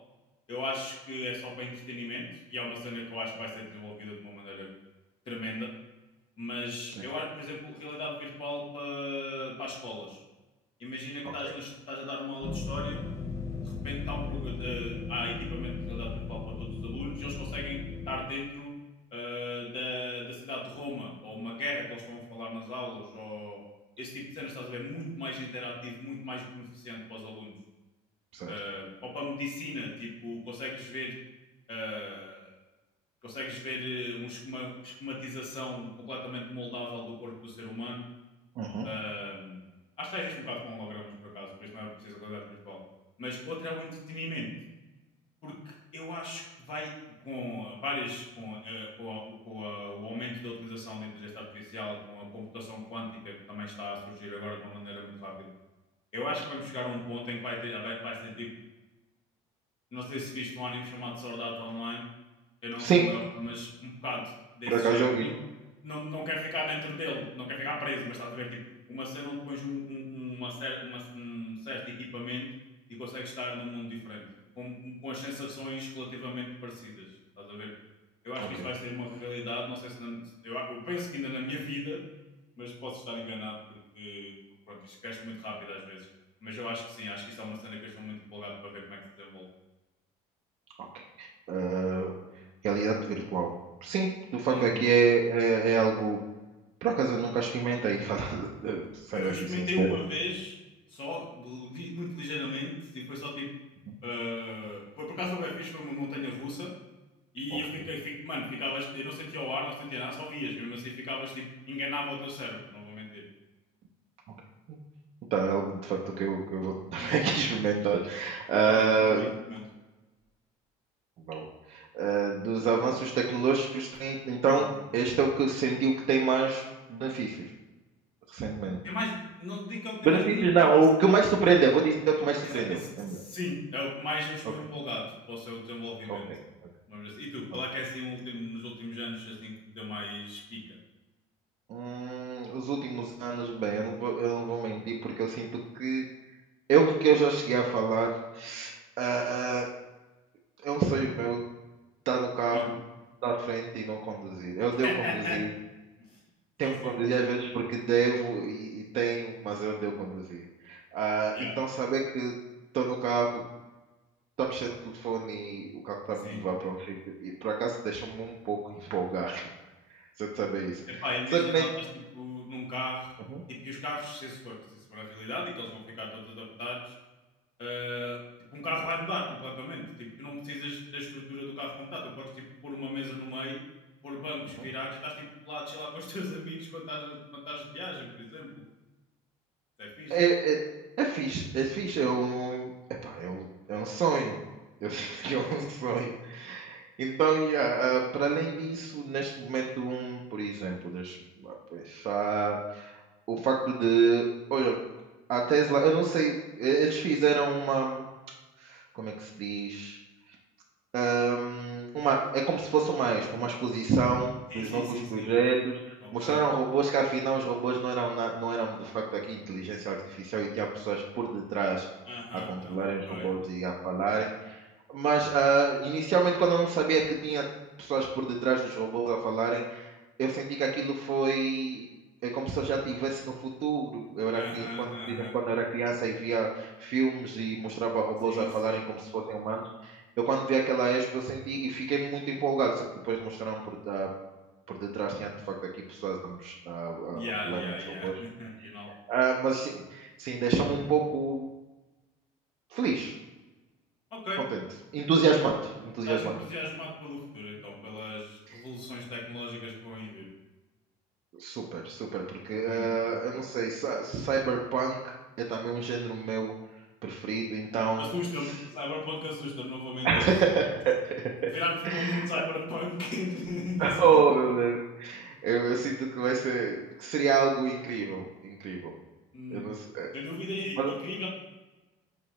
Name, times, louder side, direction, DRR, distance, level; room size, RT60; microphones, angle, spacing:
voice 1, 0.5-4.7 5.3-5.7 6.4-10.2 10.8-13.0 13.6-18.7 19.1-23.6 24.0-27.5 28.5-31.1 31.7-32.5 33.2-38.0 38.8-39.7 40.0-42.8 43.2-44.5 45.4-46.9 47.2-55.5 56.1-58.5 59.9-62.1 62.6-65.3 65.8-68.6 68.9-72.5 72.9-74.2 74.6-77.7 78.2-82.0 82.6-84.3 84.7-86.1 86.4-89.4 94.5-94.8 99.1-100.6 100.9-103.5 104.0-106.7 107.3-113.2 116.9-117.2 118.6-119.7 128.8-130.4 130.7-130.8 132.4-136.3 136.9-140.6 152.5-152.7 154.7-155.4 156.0-156.2 156.6-156.9 161.3-161.5 166.2-166.4 170.9-173.1 173.5-177.0 177.6-178.2 178.5-183.6 184.0-188.5 189.8-190.2 195.3-195.6 214.5-215.3 216.0-216.4 222.1-223.3 234.3-235.4 238.2-238.8 247.1-248.9 254.1-254.5 255.3-255.4 256.1-260.3 262.6-263.1 268.0-270.2 271.5-274.2 279.3-279.7 280.1-281.3, left 2 dB, 40° left, -3 dB, 1.0 m, -37 dB
sound 1, 12.4-18.2, left 4 dB, 20° left, 0.3 m, -36 dB
voice 2, 38.6-38.9 62.8-63.0 64.7-65.2 78.4-78.5 90.8-90.9 91.2-92.1 92.6-93.6 93.8-96.2 96.8-99.9 103.9-104.0 114.7-114.8 115.3-119.3 121.3-126.6 126.9-127.5 128.3-128.8 130.0-133.2 136.1-136.4 141.7-145.5 145.8-146.0 146.7-149.7 150.6-151.4 152.1-152.8 153.2-155.5 156.6-162.3 162.7-163.4 164.4-169.5 170.2-170.8 171.3-171.7 173.3-173.4 190.1-190.6 191.0-192.7 193.0-194.4 194.8-203.0 203.3-204.3 204.5-204.8 205.3-208.1 208.6-210.0 210.9-221.9 222.3-224.6 224.9-227.5 227.8-229.9 230.2-231.9 232.2-244.1 244.7-245.6 245.9-247.2 247.5-247.8 248.0-248.1 248.6-248.7 249.1-251.5 252.7-253.2 254.9-256.3 261.4-266.5 267.0-268.1 268.4-268.5 270.0-271.2 271.4-271.5 271.8-272.2 273.8-278.9 279.5-280.1 280.8-280.9, right 5 dB, 45° right, 0 dB, 0.4 m, -28 dB
5.0 x 2.7 x 3.0 m, 1.1 s
cardioid pair, 150°, 14 cm